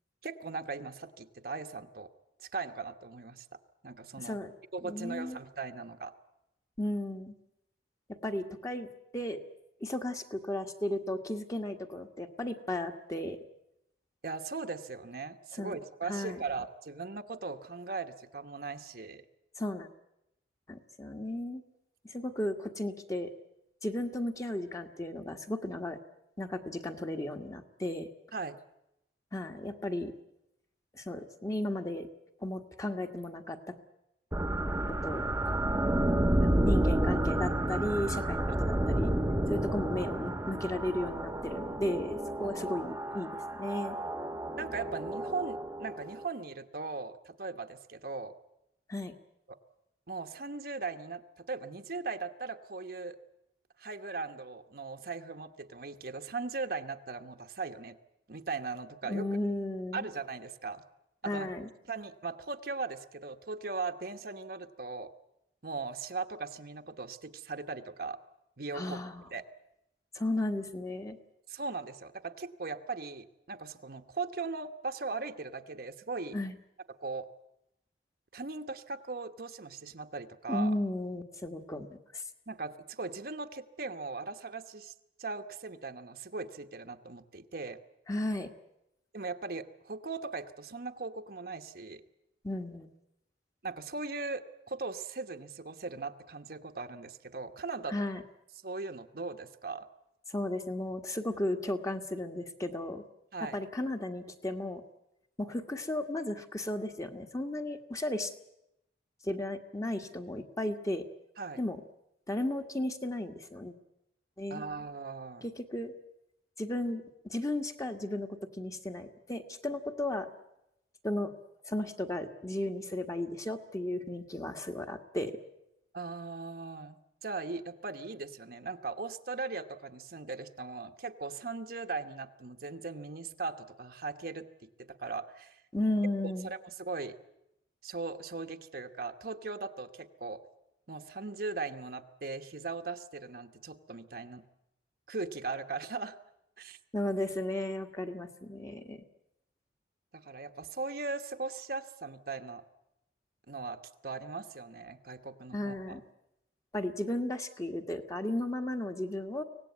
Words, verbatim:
結構なんか今さっき言ってたあやさんと近いのかなと思いました。なんかその居そう心地の良さね。みたいなのが。うん。やっぱり都会で忙しく暮らしてると気づけないところってやっぱりいっぱいあって、いや、そうですよね。すごいそう、忙しいかはい。ら自分のことを考える時間もないし。そうなんですよね。すごくこっちに来て自分と向き合う時間っていうのがすごく長い、長く時間取れるようになって、はい。はい、やっぱりそうですね。今まで思って考えてもなかったこと、あの人間関係だったり、社会の人だったり、そういうところも目を向けられるようになってるので、そこはすごいいいですね。なんかやっぱ日本、なんか日本にいると、例えばですけど、はい。もうさんじゅう代にな、例えばにじゅう代だったらこういうハイブランドのお財布持っててもいいけど、さんじゅう代になったらもうダサいよね、みたいなのとかうよくあるじゃーん。ないですか。あとなんかはい。下に、まあ東京はですけど、東京は電車に乗ると、もうシワとかシミのことを指摘されたりとか、美容広告はあ、で。そうなんですね。そうなんですよ。だから結構やっぱり、なんかそこの公共の場所を歩いてるだけですごい、はい。なんかこう、他人と比較をどうしてもしてしまったりとうか、ーん、すごく思います。なんかすごい自分の欠点をあら探ししちゃう癖みたいなのはすごいついてるなと思っていて、はい。でもやっぱり北欧とか行くとそんな広告もないし、うん。なんかそういうことをせずに過ごせるなって感じることあるんですけど、カナダとかはい。そういうのどうですか？そうですね。もうすごく共感するんですけど、やっぱりはい。カナダに来ても、もう服装、まず服装ですよね。そんなにおしゃれしてない人もいっぱいいて、はい。でも誰も気にしてないんですよね。あ結局、自分、自分しか自分のこと気にしてない。で、人のことは人の、その人が自由にすればいいでしょっていう雰囲気はすごいあって、あ、ああ、じゃあいいやっぱりいいですよね。なんかオーストラリアとかに住んでる人も結構さんじゅう代になっても全然ミニスカートとか履けるって言ってたから、うー結構それん、もすごい衝衝撃というか、東京だと結構もうさんじゅう代にもなって膝を出してるなんてちょっとみたいな空気があるから、そうですね。わかりますね。だからやっぱそういう過ごしやすさみたいなのはきっとありますよね、外国の方が。はい。やっぱり自分らしくいるというか、ありのままの自分を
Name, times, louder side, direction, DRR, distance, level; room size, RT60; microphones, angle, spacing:
voice 1, 0.2-2.1 2.4-3.5 3.8-4.4 4.7-6.1 14.2-19.2 28.3-28.6 42.4-42.9 44.6-48.3 50.1-53.2 53.8-58.0 58.3-59.3 59.9-60.8 61.2-61.5 61.9-65.1 65.6-68.2 68.6-69.0 69.3-69.4 71.5-76.4 77.0-77.3 78.3-80.7 82.5-84.9 85.2-87.8 89.1-92.0 93.6-98.0 98.6-99.9 103.3-103.6 111.4-111.6 114.5-115.5 125.9-134.4 134.9-135.5 136.4-137.2 137.8-140.4 140.9-144.4 145.1-146.2 146.6-146.8 150.1-152.6 153.5-156.0, right 4 dB, 60° right, 7 dB, 1.1 m, -39 dB
voice 2, 4.2-4.5 4.8-5.4 6.8-7.3 8.2-8.9 9.1-9.4 9.8-13.4 15.6-15.8 16.1-16.4 19.6-19.9 20.7-21.6 22.1-23.3 23.8-26.0 26.4-28.1 29.3-30.1 30.9-32.1 32.4-33.8 34.9-35.3 36.4-39.1 39.5-44.0 48.9-49.1 59.0-60.1 61.2-61.7 68.7-69.3 70.1-71.2 76.3-76.5 80.5-82.2 88.1-88.5 92.4-92.9 97.9-98.2 100.3-103.0 103.5-104.8 105.4-108.3 109.2-111.1 111.6-111.8 112.3-113.7 114.4-114.6 115.4-115.9 116.6-120.3 121.0-121.3 121.6-125.4 135.7-136.5 146.9-149.0 155.5-156.0 156.7-159.4, left 1 dB, 20° left, 5 dB, 1.4 m, -34 dB
sound 1, 34.3-46.3, right 1 dB, 15° right, 1.1 m, -30 dB
24.5 x 18.0 x 9.4 m, 0.86 s
head